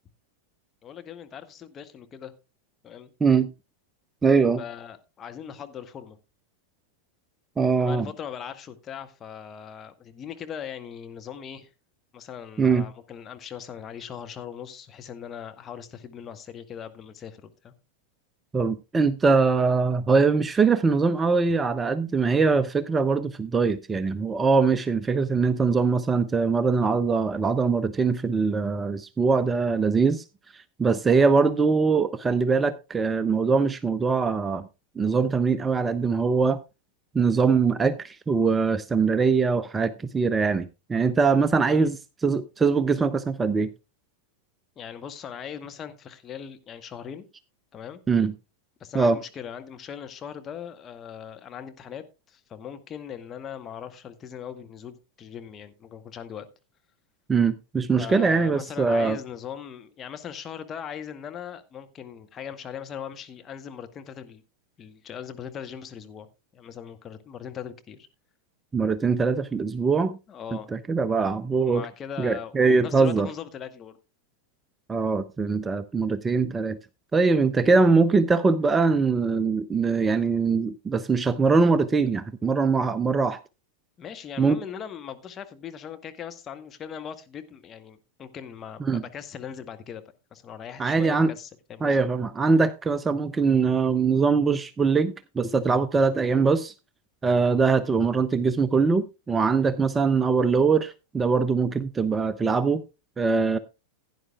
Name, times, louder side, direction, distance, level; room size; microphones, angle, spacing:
voice 1, 0.8-2.3 2.8-3.1 4.6-6.2 7.8-11.7 12.1-17.7 41.4-41.9 44.8-47.2 47.7-48.0 48.8-56.5 58.0-64.4 64.8-66.3 66.5-68.1 70.3-70.7 71.6-74.0 84.0-90.0 90.3-92.1 93.6-93.7, left 8 dB, 25° left, 1.1 m, -40 dB
voice 2, 4.2-4.6 7.6-8.1 12.6-12.8 18.5-30.2 30.5-34.7 35.0-36.6 37.1-43.7 48.1-48.3 48.9-49.2 57.3-59.2 68.7-70.2 70.7-71.9 72.2-73.3 74.9-76.8 77.1-83.4 84.4-84.6 88.9-89.0 90.8-91.3 91.8-96.7 97.2-102.8 103.2-103.6, right 4 dB, 15° right, 0.5 m, -22 dB
16.0 x 9.8 x 2.3 m
figure-of-eight pair, 90°, 0 cm